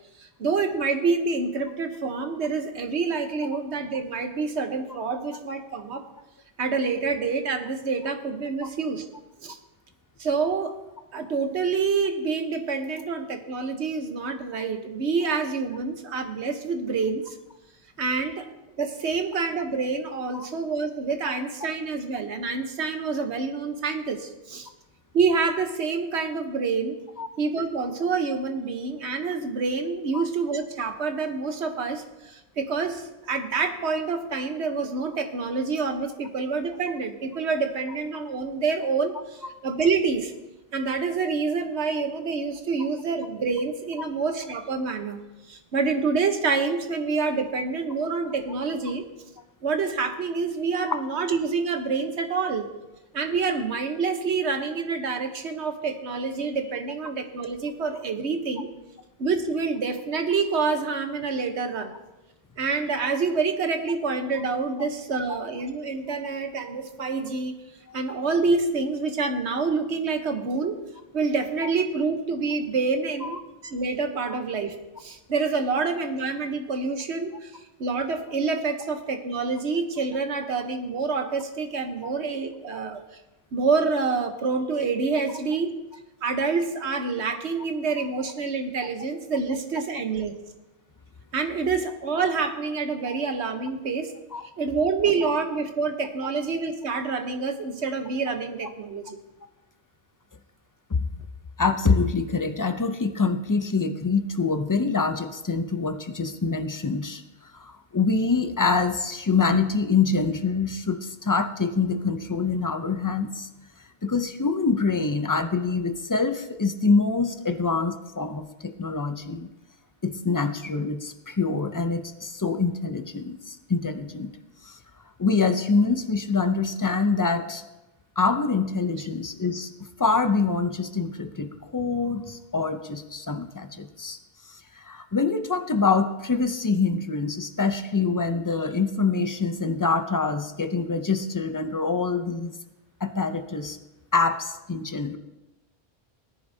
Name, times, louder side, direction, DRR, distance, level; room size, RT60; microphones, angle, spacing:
voice 1, 0.2-6.0 6.6-9.0 9.4-9.6 10.2-10.8 11.1-17.3 18.0-18.4 18.8-24.7 25.1-27.0 27.4-40.3 40.7-49.0 49.6-52.7 53.1-58.7 59.2-61.9 62.6-67.5 67.9-70.8 71.1-77.5 77.8-83.0 83.5-85.8 86.2-90.3 91.3-94.1 94.6-99.2, right 4 dB, 90° right, 6 dB, 1.3 m, -27 dB
voice 2, 101.6-107.2 107.5-113.5 114.0-119.5 120.0-124.3 124.6-124.8 125.2-127.6 128.2-134.2 134.7-142.5 143.0-143.8 144.1-145.2, left 4 dB, 30° left, 8 dB, 0.4 m, -25 dB
17.5 x 10.5 x 2.7 m, 1.0 s
omnidirectional pair, 1.1 m